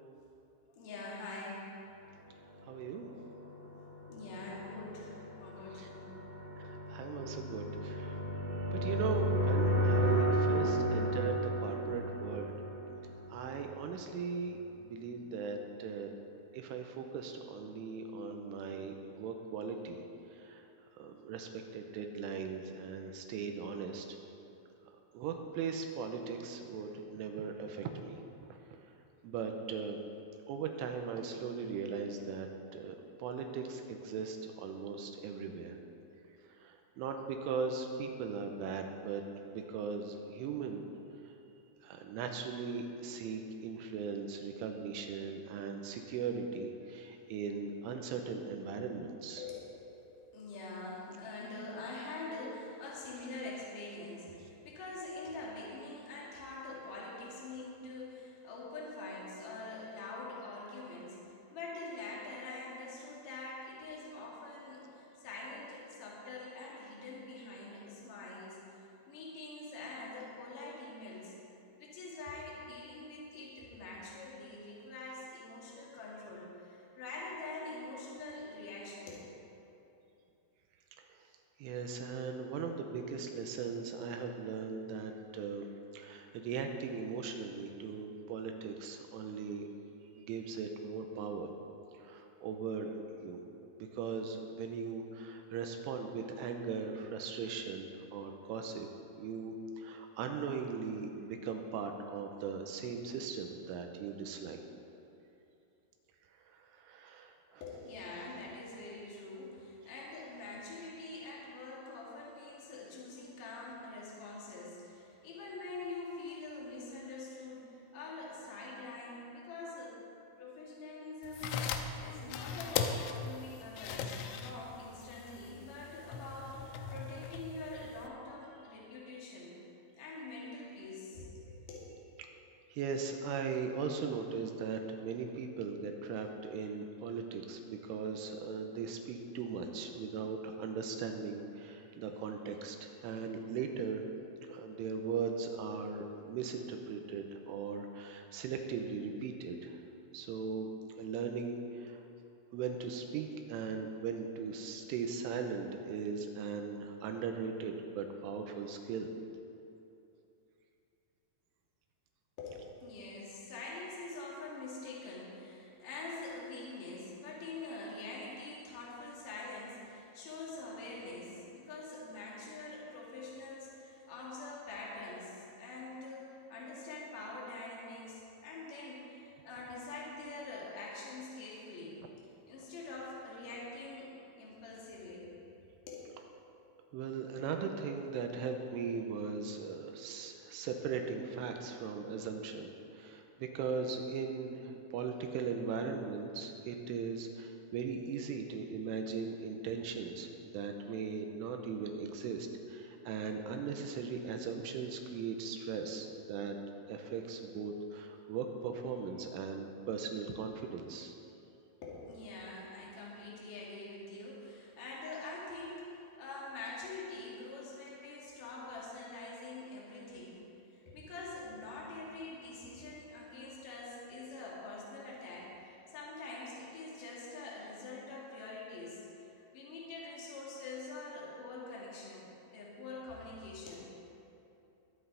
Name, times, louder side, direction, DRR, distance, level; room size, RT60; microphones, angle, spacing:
voice 1, 0.7-1.6 4.1-6.0 13.3-13.5 14.0-14.2 49.4-71.3 71.8-79.3 107.6-120.0 120.4-129.6 130.0-131.9 162.4-182.0 182.5-185.6 185.9-186.1 211.8-220.4 220.7-233.8, left 3 dB, 50° left, -5 dB, 3.2 m, -45 dB
voice 2, 2.7-3.1 5.8-5.9 6.6-8.2 8.7-12.6 13.3-16.1 16.5-20.0 20.3-20.7 21.0-24.1 25.1-28.2 28.5-28.6 29.2-30.0 30.5-35.8 36.6-39.2 39.5-40.8 41.3-41.4 41.8-49.4 81.0-81.1 81.6-89.7 90.2-91.5 92.0-92.9 93.2-93.4 93.8-98.9 99.2-104.6 106.7-107.6 132.2-132.3 132.7-144.0 144.5-149.8 150.1-150.7 151.0-152.0 152.5-159.1 186.9-200.3 200.5-206.6 206.9-211.1, right 5 dB, 85° right, 4 dB, 3.3 m, -39 dB
sound 1, 2.8-13.6, right 1 dB, 45° right, 1.7 m, -33 dB
Insert CD into Laptop, 121.2-128.1, left 6 dB, 85° left, 3.1 m, -39 dB
22.5 x 8.2 x 4.1 m, 2.8 s
omnidirectional pair, 5.7 m